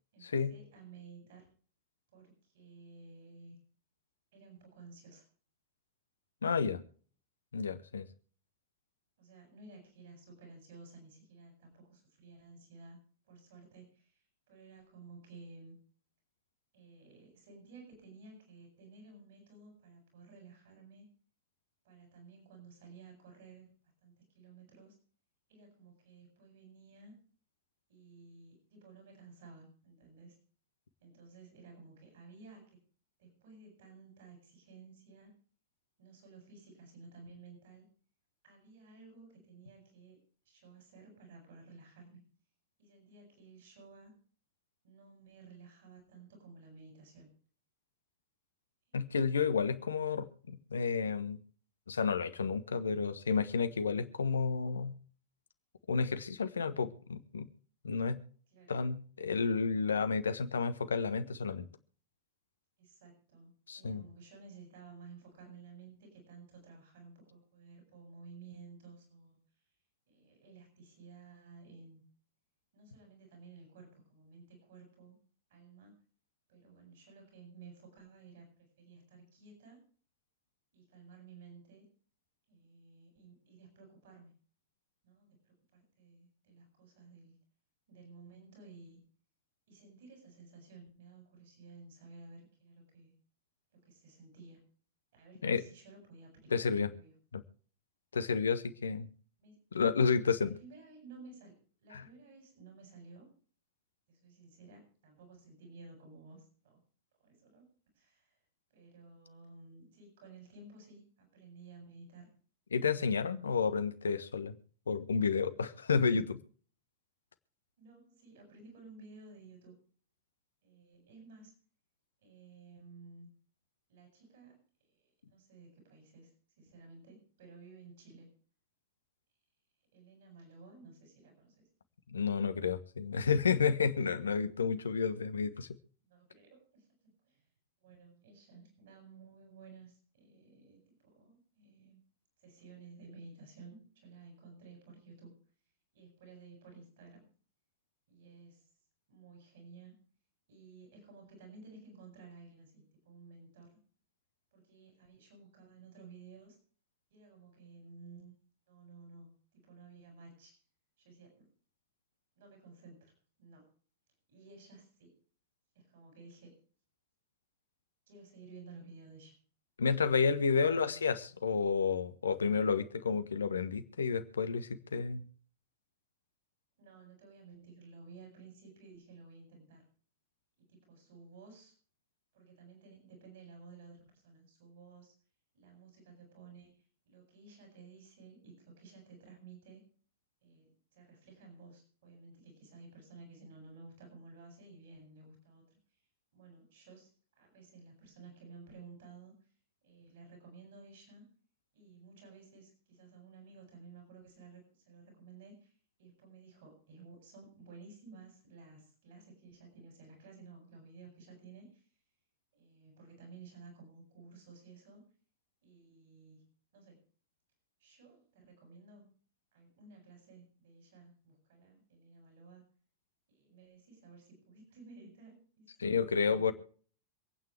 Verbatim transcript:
Sí, empecé a meditar porque era un poco ansiosa. ah, ya, ya, sí, sí. O sea, no era que era súper ansiosa, ni siquiera tampoco sufría de ansiedad, por suerte, pero era como que eh, sentía que tenía que tener un método para poder relajarme, para también cuando salía a correr bastantes kilómetros, era como que después venía y tipo no me cansaba, ¿entendés? Entonces era como que había que, después de tanta exigencia, no solo física, sino también mental, había algo que tenía que yo hacer para poder relajarme. Y sentía que el yoga no me relajaba tanto como la meditación. Es que el yo igual es como, eh, o sea, no lo he hecho nunca, pero se imagina que igual es como un ejercicio al final, pues, mm, mm, no es Claro, tan, el- la meditación está más enfocada en la mente solamente. exacto. Sí, Era como que yo necesitaba más enfocarme en la mente que tanto trabajar un poco el cuerpo, movimientos o eh, elasticidad, en, no solamente también en el cuerpo, es como mente, cuerpo, alma. Pero bueno, yo lo que me enfocaba era, prefería estar quieta y calmar mi mente eh, y, y despreocuparme, ¿no? Despreocuparte de, de las cosas del, del momento y, y sentir esa sensación. Me daba curiosidad en saber a ver qué era lo que, lo que se sentía. A ver, y si Eh, yo lo podía te aplicar, sirvió, obvio. ¿no? Te sirvió, así que Me- lo, lo seguiste la haciendo. primera vez no me sal- la primera vez no me salió, te soy sincera, tampoco sentí miedo como vos, no, no, eso no. Pero mm, sí, con el tiempo sí, aprendí a meditar. ¿Y te enseñaron o aprendiste sola por un video de YouTube? No, sí, aprendí con un video de YouTube. Eh, es más, em, la chica, eh, no sé de qué país es, sinceramente, pero vive en Chile. Elena Malova, no sé si la conoces. No, no creo, sí. No, no he visto muchos videos de meditación. No creo. Bueno, ella da muy buenas eh, tipo eh, sesiones de meditación. Yo la encontré por YouTube y después la seguí por Instagram y es muy genial. Y es como que también tenés que encontrar a alguien así, tipo un mentor, porque ahí yo buscaba en otros videos y era como que mm, no, no, no, tipo no había match. Yo decía, "Mm, no me concentro, no". Y ella sí, es como que dije, quiero seguir viendo los videos de ella. Mientras veía el video, ¿lo hacías? ¿O, o primero lo viste como que lo aprendiste y después lo hiciste? No, no te voy a mentir, lo vi al principio y dije, lo voy a intentar. Y tipo su voz, porque también te- depende de la voz de la otra persona, su voz, la música que pone, lo que ella te dice y lo que ella te transmite, eh, se refleja en vos. Obviamente que quizás hay personas que dicen, no, no me gusta cómo lo hace y bien, le gusta a otro. Bueno, yo s- a veces las personas que me han preguntado, eh, les recomiendo a ella y muchas veces quizás a un amigo también me acuerdo que se, la rec- se lo recomendé y después me dijo, "Es bu- son buenísimas las clases que ella tiene, o sea, las clases no, los videos que ella tiene, eh, porque también ella da como cursos y eso, y no sé, yo te recomiendo alguna clase de ella, búscala, Elena Malova, y me decís a ver si pudiste meditar y Sí, yo si creo, por,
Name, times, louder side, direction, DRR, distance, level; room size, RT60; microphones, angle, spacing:
voice 1, 0.1-1.5 2.1-3.6 4.3-5.3 9.2-15.8 16.7-21.0 21.8-23.7 24.0-25.0 25.5-27.2 27.9-30.4 31.0-32.8 33.2-35.3 36.0-37.9 38.4-42.2 42.8-44.1 44.8-47.3 58.5-58.8 62.8-69.4 70.1-72.0 72.7-75.1 75.5-75.9 76.5-79.8 80.7-81.8 82.5-84.3 85.0-87.3 87.9-89.0 89.7-93.1 93.7-94.6 95.1-97.2 99.4-99.6 100.4-101.5 101.8-103.3 104.1-106.8 107.2-107.7 107.9-108.4 108.7-112.3 113.8-113.9 117.8-119.8 120.6-121.5 122.2-123.3 123.9-124.5 124.8-128.3 129.9-131.7 136.1-137.5 137.8-142.0 142.4-145.3 145.9-147.2 148.1-148.7 149.1-149.9 150.5-153.8 154.5-156.6 157.1-158.3 158.7-160.6 161.0-161.5 162.4-163.7 164.3-165.1 165.7-166.5 168.1-169.4 170.1-171.1 176.8-179.8 180.6-181.8 182.3-185.1 185.5-189.8 190.4-195.8 196.3-197.1 197.4-199.5 199.8-201.3 201.7-212.0 212.5-215.0 215.6-216.5 216.7-217.0 217.8-219.1 219.5-222.6 223.3-226.5, right 4 dB, 60° right, 3 dB, 7.7 m, -55 dB
voice 2, 6.4-6.8 7.5-8.1 48.9-51.4 51.9-54.9 55.9-57.5 57.8-58.2 58.7-61.7 63.7-64.0 95.4-95.6 96.5-96.9 97.3-97.4 98.1-99.1 99.7-100.5 101.9-102.0 112.7-114.6 114.9-116.4 132.1-135.7 169.8-175.2 225.8-226.5, left 5 dB, 70° left, 11 dB, 1.3 m, -31 dB
26.5 x 9.3 x 3.5 m, 0.44 s
figure-of-eight pair, 90°, 0 cm